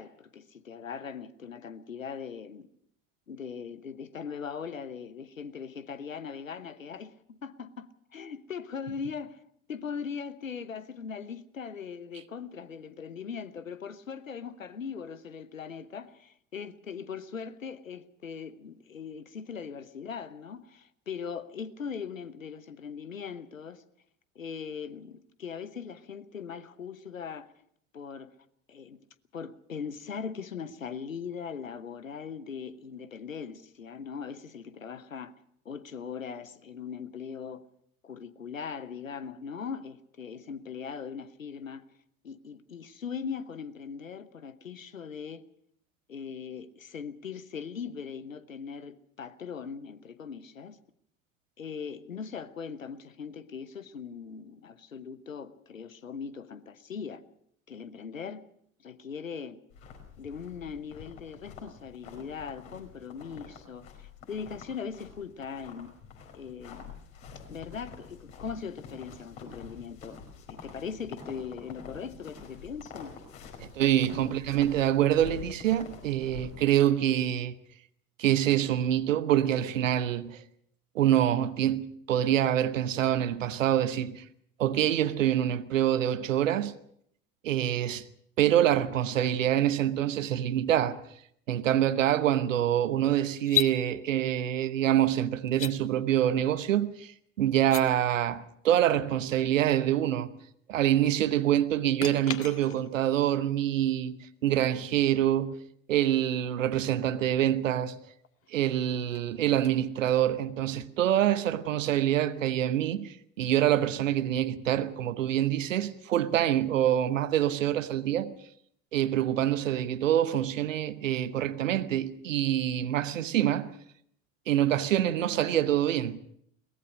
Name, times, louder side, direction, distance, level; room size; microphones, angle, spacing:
voice 1, 0.0-2.7 3.3-9.4 9.7-23.8 24.3-27.5 27.9-28.3 28.7-29.0 29.3-35.3 35.6-37.6 38.0-41.8 42.2-45.4 46.1-50.8 51.6-57.2 57.7-58.4 58.8-59.6 60.2-65.9 66.3-66.9 67.5-70.2 70.5-73.2, left 6 dB, 85° left, 1.0 m, -40 dB
sound 1, 59.7-76.9, left 6 dB, 60° left, 5.1 m, -47 dB
voice 2, 73.6-77.5 78.2-80.4 80.9-84.2 84.6-86.7 87.4-88.1 88.4-91.0 91.5-100.3 100.7-105.6 105.9-108.0 108.5-118.3 118.9-123.7 124.5-126.2, right 11 dB, 70° right, 1.0 m, -26 dB
sound 2, 93.4-93.8 95.5-95.7 97.6-97.9 102.0-103.0 106.2-106.3 108.2-110.4, left 11 dB, 35° left, 1.8 m, -35 dB
22.5 x 18.5 x 6.3 m
figure-of-eight pair, 65°, 39 cm